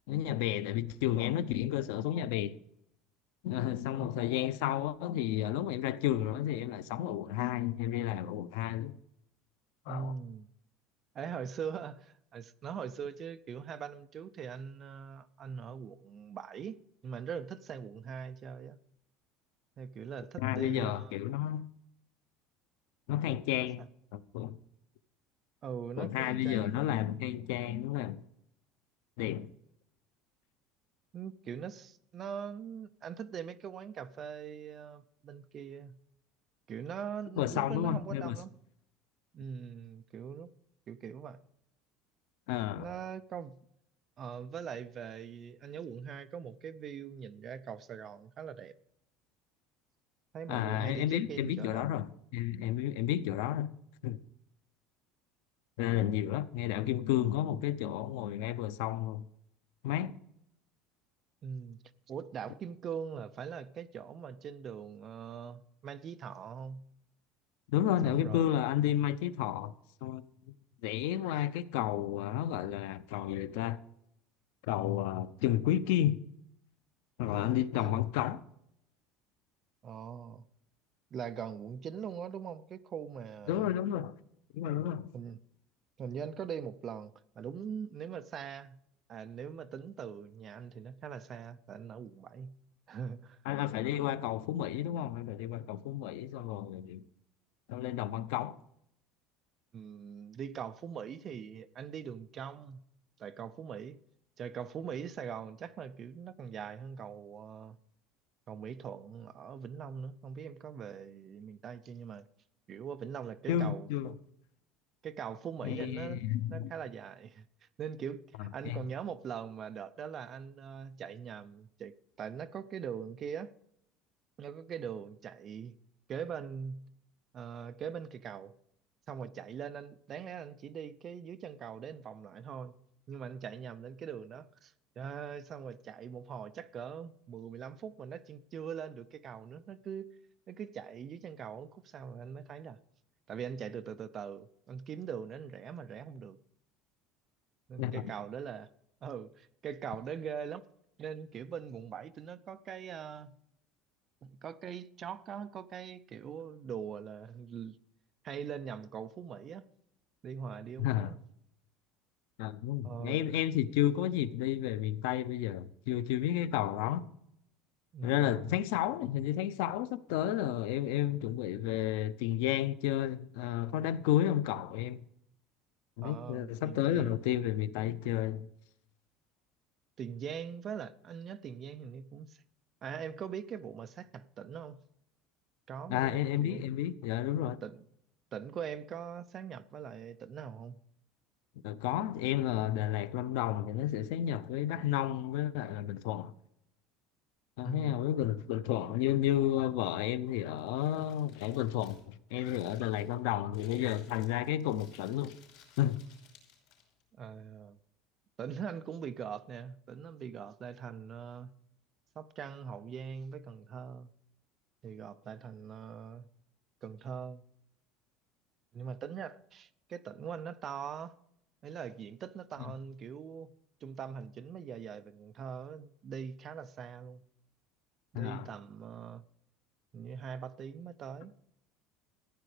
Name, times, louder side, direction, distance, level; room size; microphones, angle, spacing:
voice 1, 0.1-2.6 3.4-9.0 9.9-10.1 20.4-21.7 23.1-23.9 24.1-24.6 26.0-28.2 29.2-29.5 37.4-38.4 42.5-42.9 50.5-53.7 54.0-54.2 55.8-59.3 59.8-60.2 67.7-69.7 70.0-70.2 70.8-73.8 74.7-76.2 77.2-78.4 83.5-84.1 84.5-85.1 93.5-97.0 97.7-98.6 113.5-114.1 115.6-116.7 118.6-118.8 147.8-148.0 160.8-161.1 162.4-167.1 168.0-175.0 176.0-178.5 185.9-187.6 191.6-196.3 197.6-205.3 205.8-206.0 228.1-228.5, left 12 dB, 80° left, 0.7 m, -32 dB
voice 2, 9.9-10.5 11.1-16.8 17.0-18.8 19.8-21.1 23.6-23.9 25.6-26.9 31.1-36.0 36.7-38.5 39.3-40.5 40.9-41.4 42.8-43.6 44.2-48.7 50.3-51.9 61.4-61.8 62.1-66.9 68.0-68.6 77.3-78.0 79.8-80.4 81.1-83.7 85.1-85.4 86.0-88.8 89.1-92.6 92.9-93.4 99.7-102.8 103.2-104.0 104.4-107.8 108.5-112.3 112.7-114.2 115.0-116.2 116.5-117.4 117.8-123.5 124.4-125.7 126.1-126.9 127.3-128.5 129.1-132.8 133.1-140.2 140.5-142.8 143.3-146.4 147.7-148.7 149.0-150.6 151.0-153.4 154.2-157.8 158.2-159.7 160.2-161.1 162.8-163.2 167.9-168.5 176.0-177.2 180.0-182.4 182.8-184.8 185.7-186.7 187.6-187.8 188.3-190.8 197.6-198.0 207.2-207.8 208.4-211.5 212.2-214.1 214.8-216.3 216.8-217.4 218.7-221.2 221.6-223.6 223.8-227.2 228.1-229.2 229.9-231.3, right 7 dB, 25° right, 0.5 m, -42 dB
Crumpling crinkling, 200.3-207.0, left 8 dB, 60° left, 5.3 m, -61 dB
15.0 x 10.0 x 5.0 m
cardioid pair, 180°, 0 cm